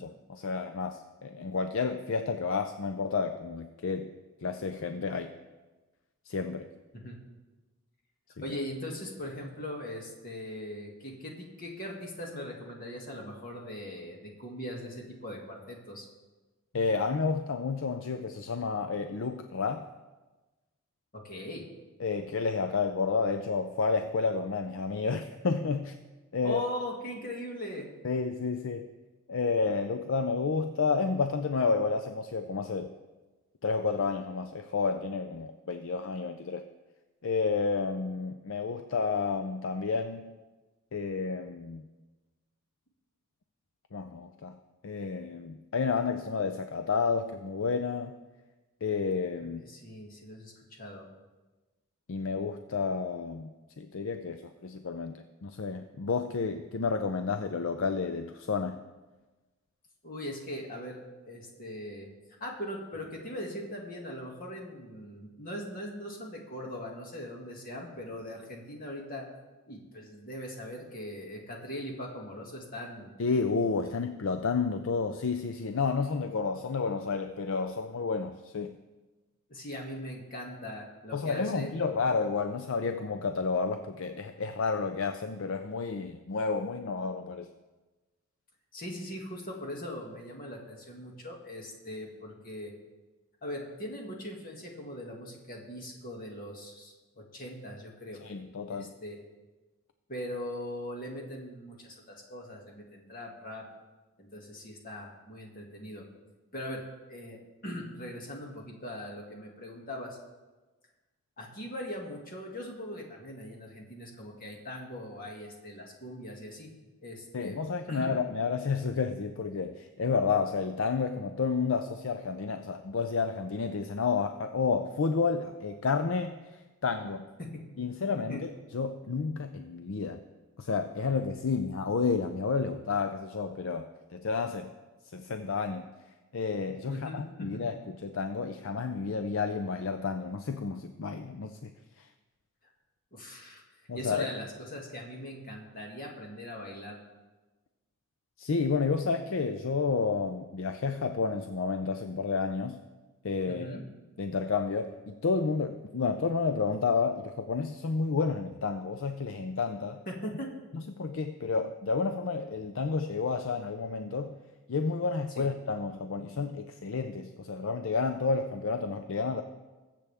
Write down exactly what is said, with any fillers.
O sea, es más, en cualquier fiesta que vas, no importa como de qué clase de gente hay, siempre. Ujú. Sí. Oye, y entonces, por ejemplo, este, ¿qué, qué, ti- qué- qué artistas me recomendarías a lo mejor de, de cumbias de ese tipo de cuartetos? Eh, a mí me gusta mucho un chico que se llama eh, Luke Ra, Ok. eh, que él es de acá de Córdoba, de hecho fue a la escuela con una de mis amigas. Eh, ¡Oh, qué increíble! sí, sí, sí. Eh, Luke Ra me gusta, es bastante nuevo, igual hace música como hace tres o cuatro años nomás, es joven, tiene como veintidós años, veintitrés. Eh, me gusta también, eh, ¿qué más me gusta? Eh, hay una banda que se llama Desacatados, que es muy buena. Eh, Sí, sí los he escuchado. y me gusta, sí, te diría que eso, principalmente. No sé, ¿vos qué, qué me recomendás de lo local de, de tu zona? Uy, es que, a ver, este... Ah, pero, pero que te iba a decir también, a lo mejor en... No es, no es, no son de Córdoba, no sé de dónde sean, pero de Argentina ahorita, y pues debes saber que eh, Catriel y Paco Moroso están... Sí, uh, están explotando todo, sí, sí, sí. No, no son de Córdoba, son de Buenos Aires, pero son muy buenos, sí. Sí, a mí me encanta O lo que sea, es un estilo hacen. raro igual, no sabría cómo catalogarlos porque es, es raro lo que hacen, pero es muy nuevo, muy innovador, me parece. Sí, sí, sí, justo por eso me llama la atención mucho, este, porque, a ver, tienen mucha influencia como de la música disco de los ochentas, yo creo. Sí, total. Este, pero le meten muchas otras cosas, le meten trap, rap, entonces sí está muy entretenido. Pero a ver, eh, regresando un poquito a lo que me preguntabas, aquí varía mucho, yo supongo que también ahí en Argentina es como que hay tango, hay este, las cumbias y así, Sí, este, vos sabés que me da, gra- me da gracia eso que decís porque es verdad, o sea, el tango es como todo el mundo asocia a Argentina, o sea, vos decís Argentina y te dicen, oh, a- oh, fútbol, eh, carne, tango. Sinceramente, yo nunca en mi vida, o sea, es algo que sí, mi abuela, a mi abuela le gustaba, qué sé yo, pero te estoy hablando hace sesenta años. Eh, yo jamás en mi vida escuché tango y jamás en mi vida vi a alguien bailar tango, no sé cómo se baila, no sé. uf, O y es una de sea, las cosas que a mí me encantaría aprender a bailar. sí, bueno, y vos sabés que yo viajé a Japón en su momento, hace un par de años, eh, Ujú. de intercambio, y todo el mundo, bueno, todo el mundo me preguntaba, y los japoneses son muy buenos en el tango, vos sabés que les encanta, no sé por qué, pero de alguna forma el tango llegó allá en algún momento, y hay muy buenas escuelas Sí. de tango en Japón, y son excelentes, o sea, realmente ganan todos los campeonatos, ¿no? Le ganan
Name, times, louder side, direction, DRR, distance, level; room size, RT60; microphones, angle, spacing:
voice 1, 0.0-4.1 4.4-5.3 6.3-6.7 16.7-19.9 22.0-26.0 26.3-26.6 28.0-28.9 29.3-32.9 33.6-36.6 37.2-40.3 40.9-41.8 43.9-44.6 44.8-48.1 48.8-49.6 52.1-58.8 73.2-78.8 81.1-87.5 98.2-98.9 117.3-126.3 126.8-127.3 127.8-130.2 130.6-134.7 135.1-135.9 136.3-141.7 143.9-144.3 148.4-152.8 153.2-153.8 154.2-160.0 160.7-164.3 164.7-169.4, left 4 dB, 65° left, 7 dB, 0.5 m, -30 dB
voice 2, 8.4-16.1 21.2-21.7 26.4-27.9 49.5-51.1 60.0-62.1 62.4-69.3 69.7-73.1 79.5-81.8 88.7-92.7 93.4-98.2 98.7-99.2 100.1-103.6 104.2-106.0 106.5-106.8 107.1-107.4 107.6-110.2 111.4-116.7 117.0-117.6 117.9-118.1 127.4-127.6 128.2-128.4 136.9-137.6 143.1-143.6 143.9-147.0 153.5-153.8 160.1-160.5 165.4-165.5, left 1 dB, 40° left, 0 dB, 2.1 m, -40 dB
21.0 x 7.6 x 3.5 m, 1.2 s
head